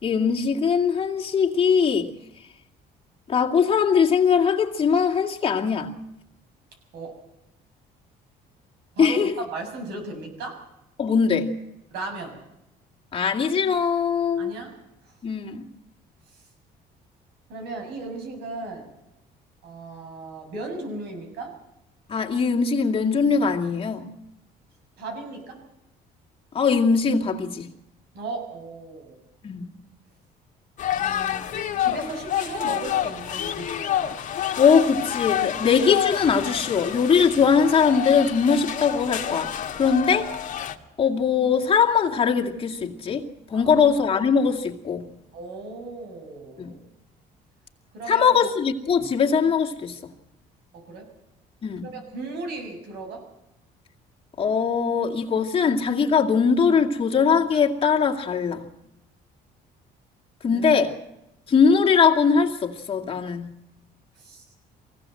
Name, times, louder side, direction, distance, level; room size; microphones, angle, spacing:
voice 1, 0.0-2.1 3.3-5.9 9.0-9.3 11.0-11.5 13.1-14.5 15.2-15.7 22.1-24.1 26.5-27.7 29.4-29.7 34.6-40.3 41.0-43.2 43.5-45.1 46.6-46.7 48.1-50.0 51.6-51.9 54.4-58.6 60.4-60.9 61.5-63.5, left 6 dB, 35° left, 2.4 m, -21 dB
voice 2, 9.0-10.6 11.9-12.4 14.4-14.7 15.0-15.1 17.5-18.9 19.6-21.5 25.0-25.6 28.1-29.2 30.9-34.2 39.8-40.2 43.5-43.8 45.3-46.8 47.9-48.5 50.7-51.1 51.8-53.2 60.5-60.8 64.2-64.4, right 3 dB, 80° right, 6.9 m, -36 dB
sound 1, 30.8-40.7, left 10 dB, 50° left, 1.7 m, -28 dB
23.0 x 17.0 x 7.8 m
cardioid pair, 110°, 17 cm